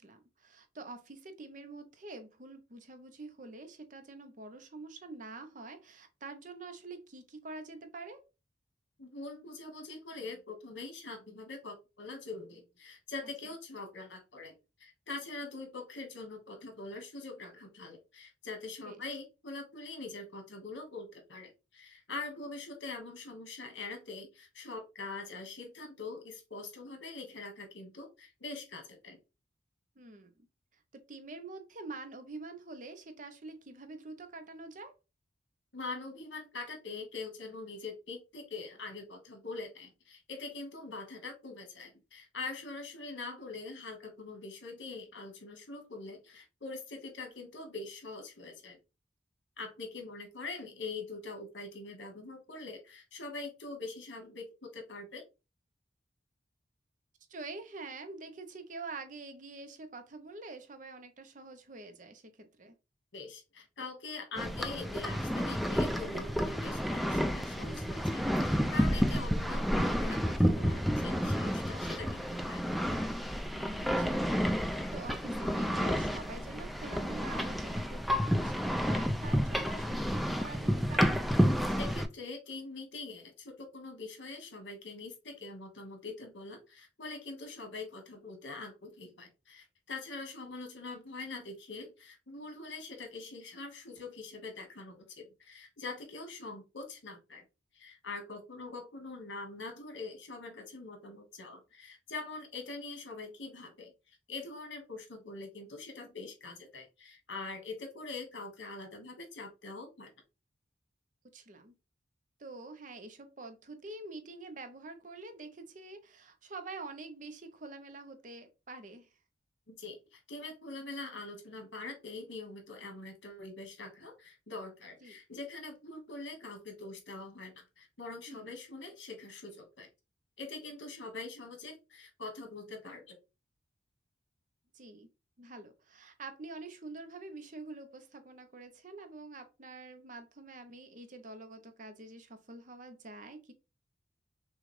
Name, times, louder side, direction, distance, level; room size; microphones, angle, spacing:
voice 1, 0.0-8.2 18.8-19.0 30.0-30.5 30.7-30.8 31.1-34.9 57.3-62.7 68.9-69.0 73.5-81.2 111.3-111.7 112.4-119.1 125.0-125.1 128.3-128.5 134.7-135.1 135.4-143.5, right 3 dB, 45° right, 0.8 m, -46 dB
voice 2, 9.0-29.2 35.7-48.8 49.6-55.2 63.1-72.6 81.7-97.4 97.7-103.9 104.3-110.1 119.7-129.9 130.4-133.2, left 3 dB, 80° left, 1.5 m, -44 dB
sound 1, 64.4-82.1, equal, ahead, 0.3 m, -30 dB
6.3 x 2.4 x 3.2 m
head